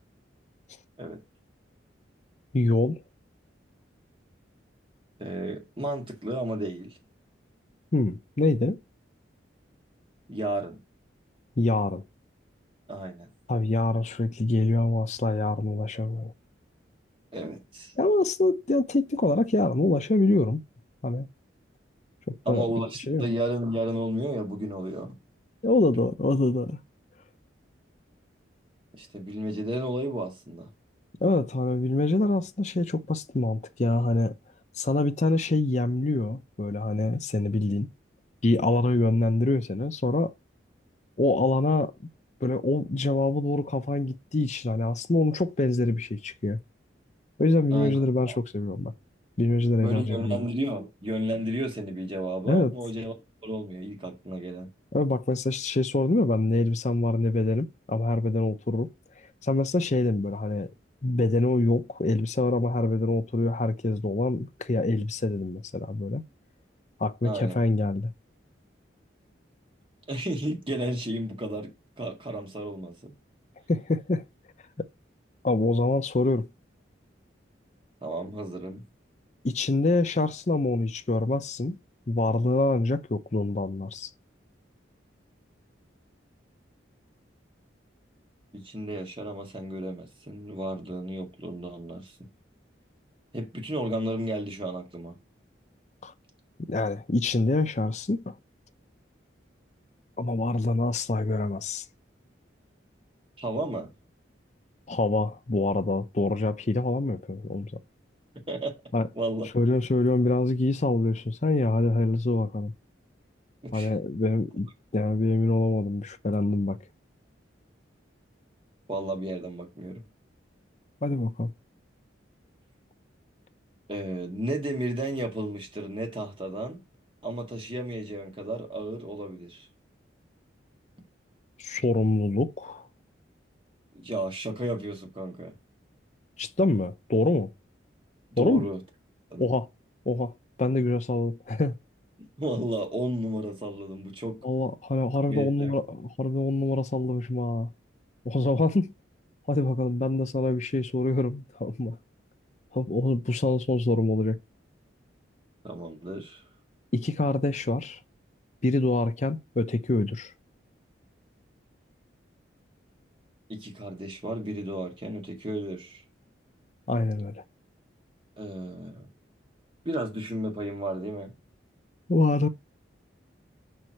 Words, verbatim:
Evet. Yol. Ee, mantıklı ama değil. Hmm, neydi? Yarın. Yarın. Aynen. Abi yarın sürekli geliyor ama asla yarın ulaşamıyorum. Evet. Ama aslında yani teknik olarak yarın ulaşabiliyorum. Hani çok Ama da bir şey ulaşıp da yok. yarın yarın olmuyor ya, bugün oluyor. E, o da doğru, o da doğru. İşte bilmecelerin olayı bu aslında. Evet hani bilmeceler aslında şey çok basit bir mantık ya. Hani sana bir tane şey yemliyor. Böyle hani seni bildiğin. Bir alana yönlendiriyor seni. Sonra o alana böyle o cevaba doğru kafan gittiği için hani aslında onun çok benzeri bir şey çıkıyor. O yüzden Aynen. bilmeceleri ben çok seviyorum ben. Bilmeceler Böyle eğlenceli geliyor. yönlendiriyor. Yönlendiriyor seni bir cevaba ama o Evet. cevap doğru olmuyor ilk aklına gelen. Ama bak mesela işte şey sordum ya ben ne elbisem var ne bedenim ama her bedene otururum. Sen mesela şey dedin böyle hani bedeni o yok elbise var ama her bedene oturuyor herkeste olan kıya elbise dedim mesela böyle. Aklıma Aynen. kefen geldi. İlk gelen şeyin bu kadar ka- karamsar olması. Abi o zaman soruyorum. Tamam, hazırım. İçinde yaşarsın ama onu hiç görmezsin. Varlığını ancak yokluğunda anlarsın. İçinde yaşar ama sen göremezsin. Varlığını yokluğunda anlarsın. Hep bütün organlarım geldi şu an aklıma. Yani içinde yaşarsın ama varlığını asla göremezsin. Hava mı? Hava bu arada doğru cevap hile falan mı yapıyorsun oğlum sen? Ha, Vallahi. söylüyorum söylüyorum birazcık iyi sallıyorsun sen ya hadi hayırlısı bakalım. Hani benim yani bir emin olamadım bir şüphelendim bak. Vallahi bir yerden bakmıyorum. Hadi bakalım. Ee, ne demirden yapılmıştır ne tahtadan, ama taşıyamayacağın kadar ağır olabilir. Sorumluluk. Ya şaka yapıyorsun kanka. Cidden mi? Doğru mu? Doğru mu? Doğru. Oha. Oha. Ben de güzel salladım. Vallahi on numara salladım. Bu çok Allah hani harbiden on numara yetenekli. harbiden on numara sallamışım ha. O zaman hadi bakalım ben de sana bir şey soruyorum tamam mı? O- Bu sana son sorum olacak. Tamamdır. İki kardeş var. Biri doğarken öteki ölür. İki kardeş var. Biri doğarken öteki ölür. Aynen öyle. Ee, biraz düşünme payım var değil mi? Var.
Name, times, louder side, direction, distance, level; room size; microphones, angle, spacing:
voice 1, 2.5-3.0 7.9-8.8 11.6-12.0 13.5-16.3 18.0-20.6 21.0-21.3 22.3-22.6 23.1-23.3 25.6-26.8 31.2-34.3 34.7-37.9 38.4-40.3 41.2-41.9 42.4-46.6 47.4-48.9 49.4-50.4 52.5-52.7 54.9-58.9 59.4-60.7 61.0-66.2 67.0-68.1 73.7-74.2 75.4-76.5 79.4-81.8 82.1-84.1 96.0-96.1 96.7-98.4 100.2-101.8 104.9-107.7 108.9-109.1 109.5-112.7 113.7-116.8 121.0-121.5 131.6-132.8 136.4-137.5 138.4-138.7 139.4-139.7 140.1-140.3 140.6-141.8 144.4-147.7 148.3-148.9 149.5-152.0 152.7-154.4 156.9-158.0 158.6-160.3 166.9-167.4 172.1-172.5, left 2 dB, 35° left, 0.6 m, -25 dB
voice 2, 5.2-7.0 10.3-10.8 12.9-13.3 17.3-17.9 22.5-25.2 28.9-30.7 47.7-48.0 48.3-48.4 49.8-53.1 53.4-54.7 67.2-67.6 70.1-73.1 78.0-78.8 88.5-92.1 93.3-95.2 103.4-103.9 108.5-108.8 109.2-109.5 113.7-113.9 118.9-120.0 123.9-126.8 127.2-129.7 133.9-135.5 138.4-138.8 139.3-139.4 142.2-144.4 145.3-145.7 155.6-156.4 163.5-166.0 168.4-169.1 169.9-171.3, right 1 dB, 25° right, 1.8 m, -33 dB
5.5 x 4.6 x 6.3 m
head